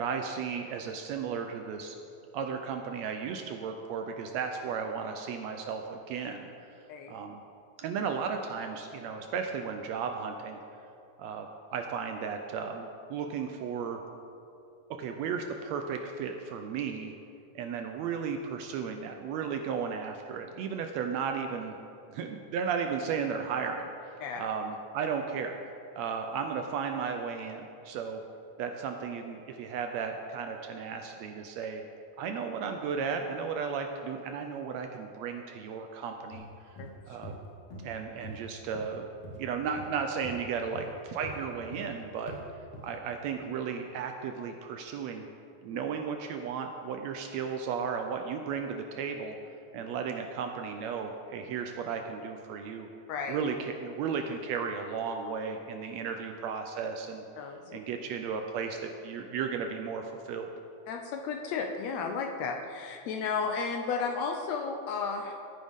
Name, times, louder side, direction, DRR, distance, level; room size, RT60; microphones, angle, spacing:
voice 1, 0.0-1.9 2.3-6.7 7.1-7.4 7.8-10.6 11.2-14.0 15.0-17.1 17.5-21.8 22.1-25.5 26.0-28.2 28.6-31.8 32.2-36.8 37.1-37.4 37.8-39.0 39.4-42.3 42.8-45.3 45.6-49.4 49.7-52.9 53.3-60.5, right 6 dB, 75° right, 5 dB, 1.6 m, -34 dB
sound 1, 36.3-36.5 36.8-36.9 37.2-37.4 37.7-37.9 38.2-38.4 38.7-38.9 39.2-39.4 39.8-39.9 40.2-40.4 40.7-40.9 41.2-41.4 41.7-41.9 42.3-42.4 42.7-42.9 43.3-43.4, equal, 55° left, 2.5 m, -43 dB
voice 2, 57.4-57.8 60.9-65.3, left 5 dB, 75° left, 3 dB, 1.7 m, -33 dB
14.0 x 9.4 x 3.6 m, 2.6 s
omnidirectional pair, 3.5 m